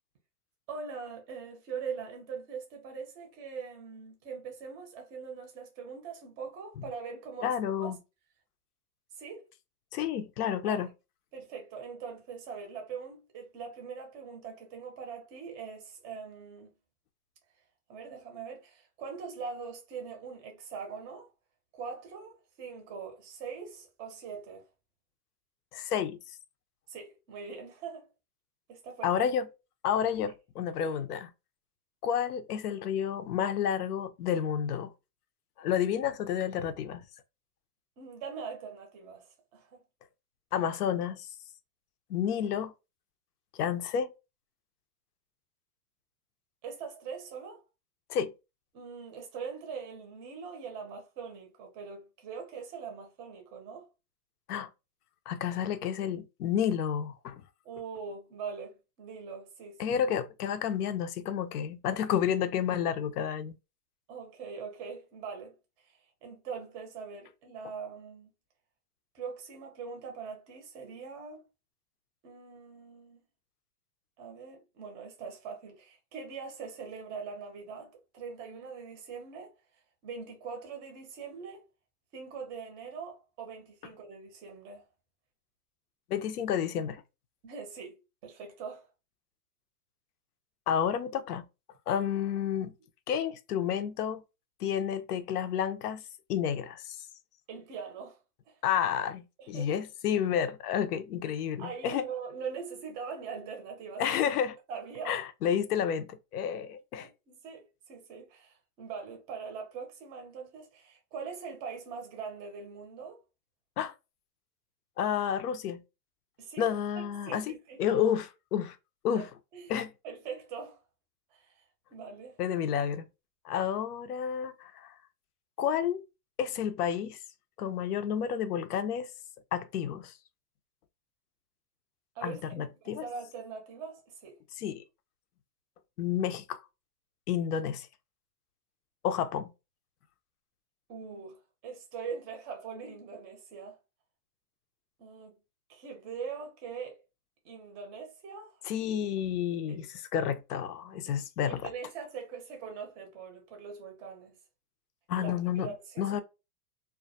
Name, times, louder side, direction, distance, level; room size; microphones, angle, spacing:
voice 1, 0.7-8.0 9.1-9.5 10.6-10.9 11.3-16.7 17.9-21.3 21.7-24.7 26.9-28.1 28.7-29.2 30.8-31.0 38.0-39.8 46.6-47.6 48.7-53.9 57.6-60.0 64.1-65.5 65.8-68.3 69.1-71.4 72.2-73.2 74.2-79.5 80.0-81.6 82.1-84.8 87.4-88.0 88.2-88.9 97.5-98.2 98.5-98.6 99.4-99.7 101.3-104.1 104.7-105.2 107.0-113.2 116.4-117.8 119.1-119.3 119.5-119.7 120.0-120.8 121.3-122.4 132.1-134.4 140.9-143.8 145.0-145.4 145.7-147.0 147.4-148.6 149.7-149.9 151.1-151.2 151.5-154.4 155.1-156.2, right 5 dB, 25° right, 0.5 m, -42 dB
voice 2, 7.4-8.0 9.9-10.9 25.7-26.2 29.0-29.5 29.8-31.3 32.0-34.9 35.6-37.0 40.5-41.3 42.1-42.7 43.5-44.1 48.1-48.3 54.5-54.7 55.3-57.4 59.8-63.5 86.1-87.0 90.7-91.4 91.9-92.7 93.1-94.2 94.6-96.0 96.3-97.0 98.6-102.1 104.0-104.6 105.1-107.1 113.8-113.9 115.0-115.8 116.6-117.5 117.8-118.8 119.0-119.3 119.7-119.9 122.4-123.0 123.4-124.9 125.6-126.0 126.4-127.2 127.6-129.1 129.5-130.1 132.2-133.0 134.6-134.8 136.0-136.6 137.3-137.9 139.0-139.5 148.7-149.9 150.1-151.6 155.1-155.7 156.0-156.2, left 8 dB, 75° left, 0.6 m, -30 dB
2.2 x 2.1 x 2.6 m
hypercardioid pair, 135°, 46 cm